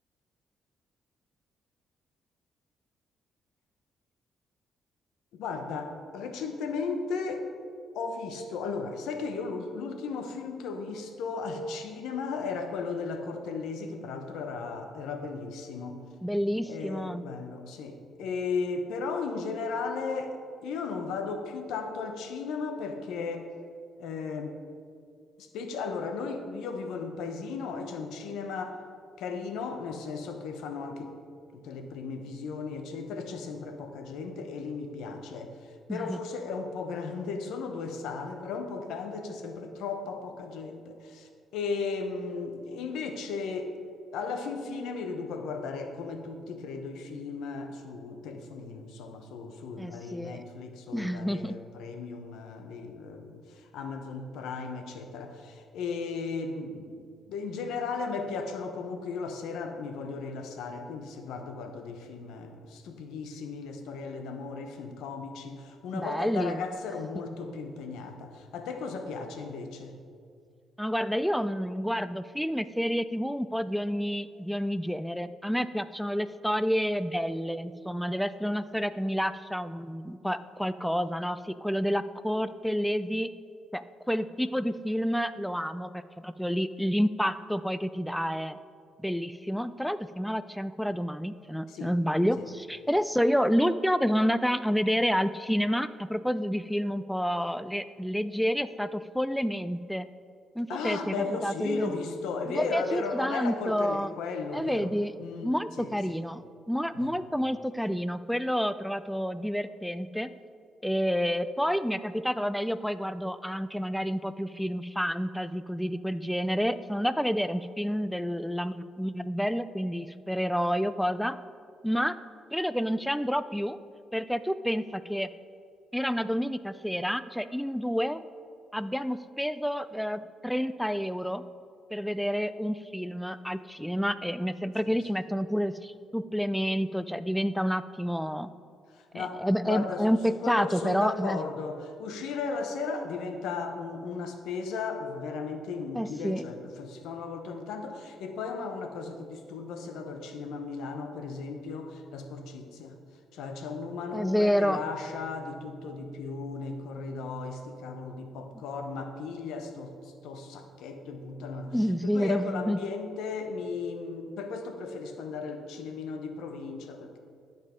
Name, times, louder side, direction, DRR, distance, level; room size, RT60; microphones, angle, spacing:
voice 1, 5.3-7.5 7.9-16.0 16.6-23.5 24.0-24.6 25.4-28.8 29.2-31.1 31.5-43.7 44.1-70.0 91.7-91.9 92.4-92.5 100.7-104.9 105.2-106.2 106.9-107.2 138.9-153.0 153.3-161.8 162.0-167.2, left 4 dB, 90° left, 6 dB, 1.0 m, -36 dB
voice 2, 16.2-17.2 35.9-36.2 49.8-50.4 50.9-51.6 66.0-66.6 70.8-83.3 83.7-88.6 89.0-100.1 100.6-101.9 102.5-104.1 104.5-105.1 105.4-106.4 106.7-110.3 110.8-121.4 121.8-122.1 122.5-123.8 124.1-125.3 125.9-128.2 128.7-131.4 131.9-138.5 139.1-141.4 146.0-146.4 154.1-154.8 161.7-162.8, equal, ahead, 13 dB, 0.3 m, -29 dB
11.5 x 5.4 x 5.1 m, 2.2 s
cardioid pair, 90°, 0 cm